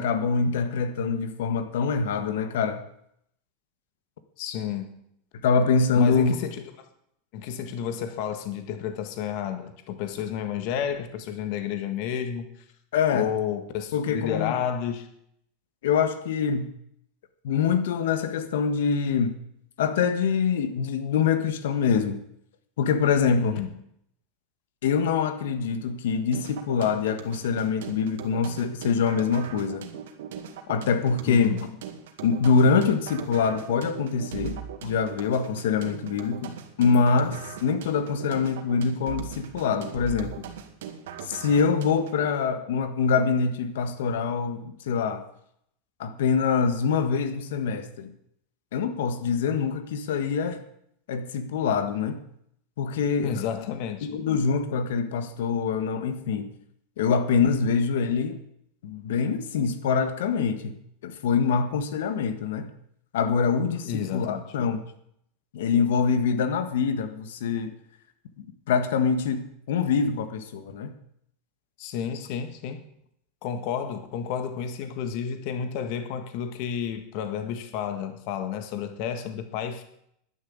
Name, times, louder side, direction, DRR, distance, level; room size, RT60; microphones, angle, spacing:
voice 1, 0.0-2.8 5.3-6.3 12.9-13.3 13.9-14.6 15.8-16.7 17.4-19.4 19.8-22.2 22.8-23.6 24.8-29.9 30.7-31.5 32.2-36.5 36.8-40.4 41.3-45.2 46.0-48.1 48.7-50.6 51.1-52.2 52.8-53.4 54.0-56.5 57.0-58.4 58.8-60.8 61.0-62.7 63.1-64.8 65.5-67.7 68.7-70.9, left 5 dB, 85° left, 9 dB, 1.6 m, -24 dB
voice 2, 4.4-5.0 5.9-6.8 7.3-12.5 13.1-15.1 23.4-23.7 31.2-31.6 53.2-54.1 63.8-64.5 71.8-72.8 73.4-79.8, left 8 dB, 45° left, 8 dB, 1.6 m, -31 dB
sound 1, 26.3-42.3, right 8 dB, 80° right, 2.2 m, -40 dB
11.0 x 10.5 x 8.8 m, 0.72 s
supercardioid pair, 175°, 0 cm